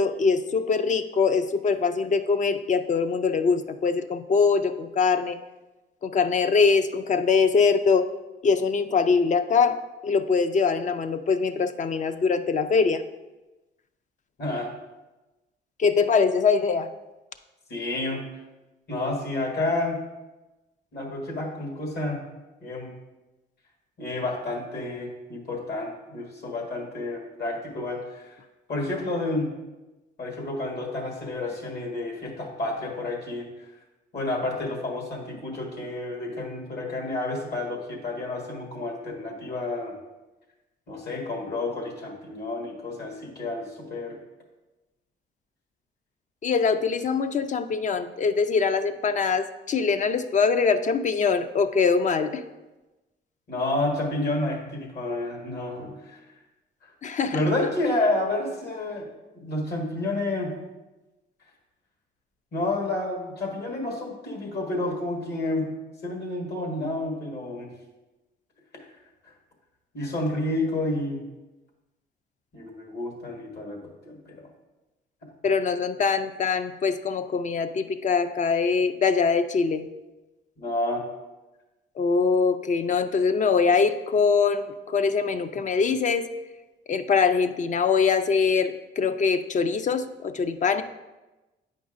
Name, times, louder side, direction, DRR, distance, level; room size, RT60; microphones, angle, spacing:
voice 1, 0.0-5.4 6.0-8.1 8.4-9.8 10.0-13.0 15.8-16.9 46.4-52.4 57.0-57.4 75.4-79.9 82.0-86.3 86.9-90.8, left 5 dB, 40° left, 10 dB, 0.4 m, -23 dB
voice 2, 14.4-14.7 17.7-18.2 18.9-20.0 20.9-22.2 22.6-22.9 24.0-28.4 28.7-29.5 30.2-33.5 34.1-39.9 40.9-44.2 53.5-56.2 56.8-56.9 57.3-59.1 59.3-60.5 62.5-65.7 66.0-67.7 69.9-71.2 72.5-74.4 80.6-81.1, left 2 dB, 55° left, 0 dB, 1.6 m, -30 dB
8.7 x 5.2 x 2.6 m, 1.1 s
cardioid pair, 90°, 20 cm